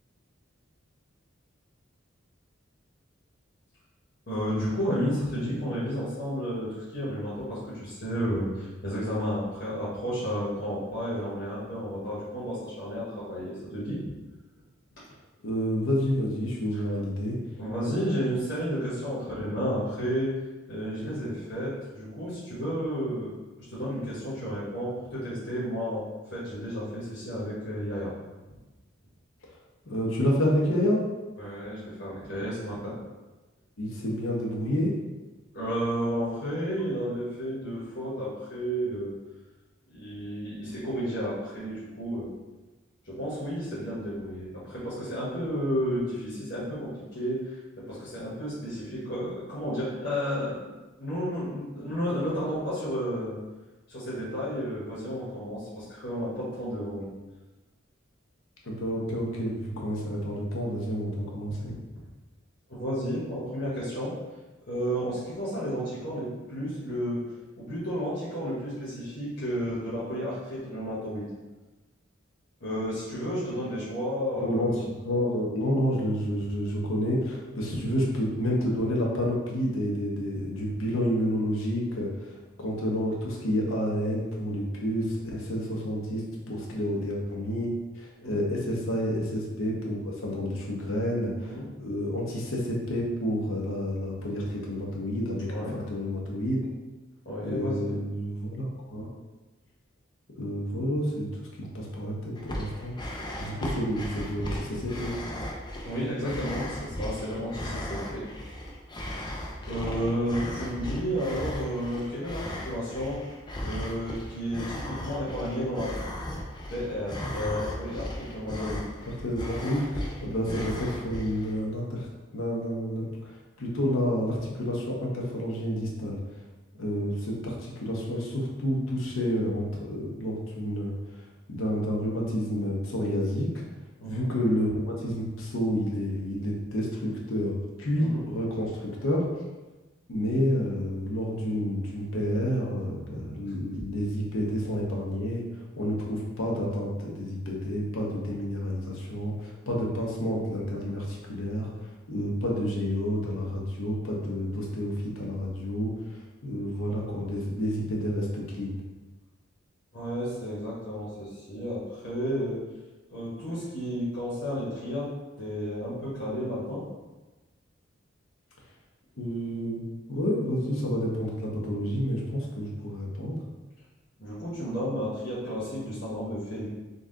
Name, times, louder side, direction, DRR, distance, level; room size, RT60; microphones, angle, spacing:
voice 1, 4.3-14.0 16.7-16.8 17.6-20.3 20.7-23.3 23.7-26.0 26.3-28.1 31.4-33.0 35.5-39.2 39.9-42.3 43.0-50.7 51.0-53.3 53.9-57.1 62.7-64.1 64.7-67.2 67.6-71.3 72.6-74.8 88.2-88.4 91.4-91.7 95.5-95.8 97.2-98.0 105.8-108.2 109.7-113.2 113.6-115.9 116.7-118.8 134.0-134.3 138.0-138.3 159.9-162.6 163.1-165.1 165.4-166.8 174.2-176.7, equal, 55° left, -9 dB, 1.1 m, -32 dB
voice 2, 15.4-17.4 29.8-31.0 33.8-35.0 58.6-61.7 74.4-96.7 97.4-99.1 100.4-101.3 101.6-103.0 103.4-105.2 119.1-126.2 126.7-131.2 131.5-133.6 134.0-139.3 140.1-145.4 145.8-158.8 169.2-169.8 170.1-173.4, equal, 90° left, -2 dB, 0.9 m, -29 dB
sound 1, 102.4-121.6, left 1 dB, 20° left, 0.4 m, -36 dB
4.0 x 2.4 x 3.7 m, 1.2 s
head